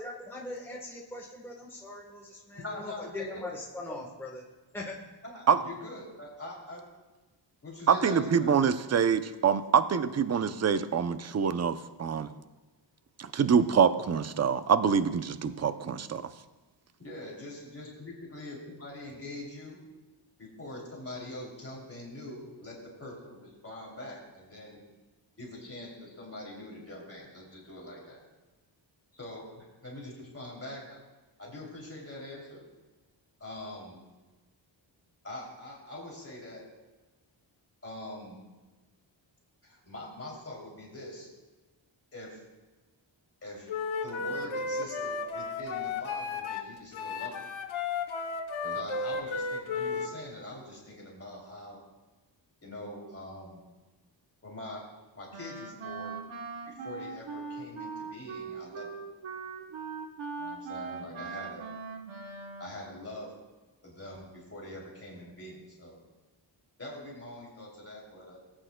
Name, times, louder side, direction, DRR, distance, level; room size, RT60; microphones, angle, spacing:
voice 1, 0.0-4.4 4.7-5.0, left 2 dB, 5° left, -2 dB, 1.2 m, -40 dB
voice 2, 2.5-3.6 5.2-6.9 7.6-8.6 17.0-19.8 20.4-24.8 25.4-28.2 29.1-31.0 31.4-32.7 33.4-34.0 35.2-36.6 37.8-38.4 39.6-41.3 42.1-42.4 43.4-43.7 44.0-47.5 48.6-51.8 52.6-53.6 54.4-56.2 56.7-59.0 60.4-61.7 62.6-63.3 63.8-66.0 66.8-68.4, left 1 dB, 30° left, -3 dB, 2.8 m, -43 dB
voice 3, 7.9-12.3 13.2-16.2, right 7 dB, 35° right, 12 dB, 0.5 m, -25 dB
Wind instrument woodwind instrument, 43.7-46.6 46.9-50.1, left 4 dB, 85° left, 0.9 m, -33 dB
Wind instrument woodwind instrument 2, 55.3-62.8, right 5 dB, 85° right, 1.1 m, -40 dB
19.0 x 8.9 x 2.2 m, 1.2 s
wide cardioid pair, 110°, 47 cm